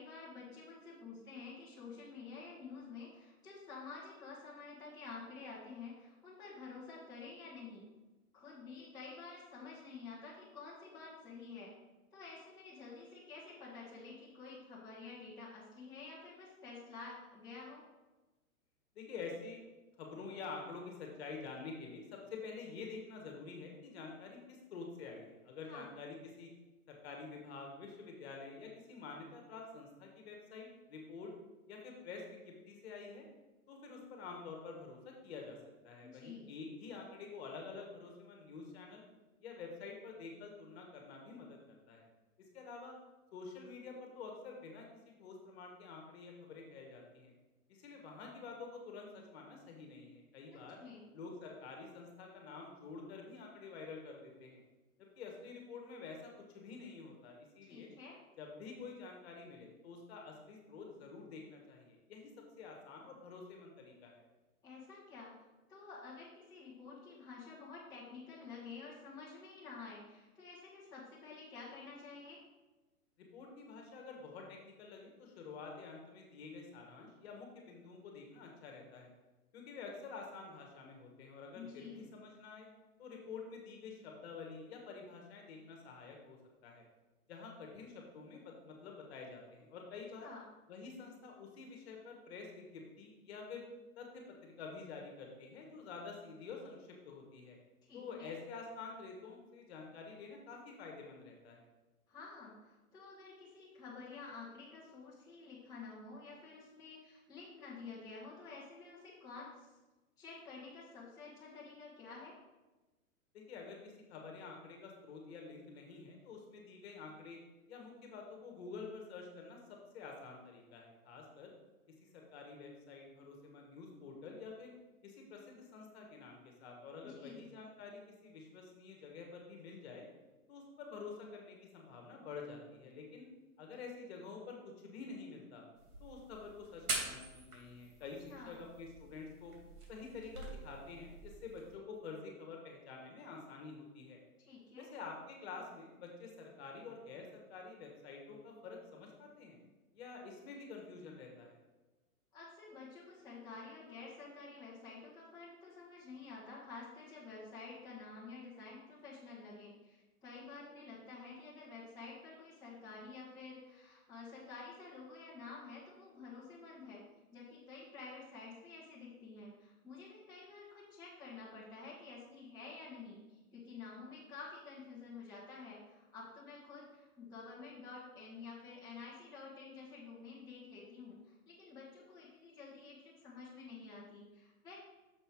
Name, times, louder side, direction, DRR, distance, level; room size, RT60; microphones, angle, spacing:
voice 1, 0.0-7.8 8.3-11.7 12.1-17.8 25.7-25.9 36.0-36.5 50.5-51.0 57.7-58.2 64.6-65.3 65.7-72.4 81.5-82.0 90.2-90.4 97.8-98.3 102.1-109.7 110.2-112.3 127.0-127.4 138.0-138.6 144.4-144.9 152.3-167.0 167.3-184.8, left 4 dB, 10° left, -8 dB, 1.3 m, -50 dB
voice 2, 18.9-19.6 20.0-26.5 26.9-31.3 31.7-33.3 33.7-35.6 35.8-39.0 39.4-42.1 42.5-42.9 43.3-47.3 47.7-50.8 51.1-54.6 55.1-57.9 58.4-62.3 62.6-64.2 73.3-79.1 79.5-82.7 83.0-86.4 86.6-86.8 87.3-90.3 90.7-93.6 93.9-97.6 97.9-101.6 113.3-117.4 117.7-119.6 119.9-121.5 122.0-124.7 125.0-130.1 130.5-133.3 133.6-135.6 136.0-139.5 139.9-144.2 144.8-149.6 149.9-151.6, left 4 dB, 45° left, 1 dB, 1.7 m, -49 dB
sound 1, 135.7-141.8, right 2 dB, 80° right, 2.7 m, -45 dB
6.7 x 5.5 x 4.7 m, 1.1 s
hypercardioid pair, 155°, 43 cm